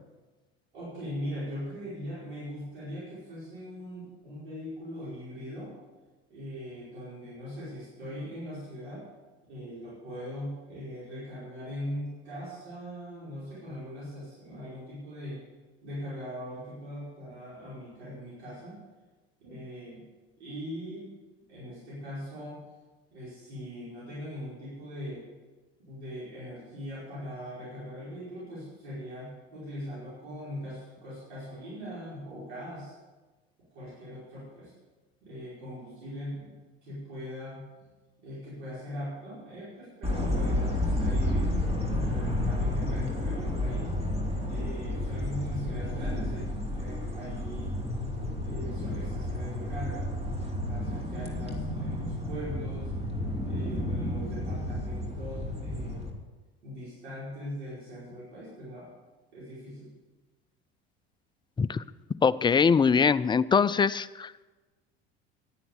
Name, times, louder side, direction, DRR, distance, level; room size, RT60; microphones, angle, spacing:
voice 1, 0.7-5.7 6.3-9.0 9.5-15.4 15.8-18.8 19.4-20.0 20.4-21.1 21.5-22.6 23.1-25.2 25.8-32.9 33.7-34.7 35.2-36.5 36.8-37.7 38.2-41.6 41.9-43.9 44.4-47.7 48.4-50.1 50.7-52.9 53.4-56.0 56.6-58.9 59.3-59.9, equal, 85° right, -9 dB, 5.2 m, -40 dB
sound 1, 40.0-56.1, left 1 dB, 20° right, 2.7 m, -31 dB
voice 2, 62.2-64.3, left 6 dB, 15° left, 15 dB, 0.4 m, -23 dB
11.0 x 9.9 x 7.0 m, 1.2 s
hypercardioid pair, 80°, 31 cm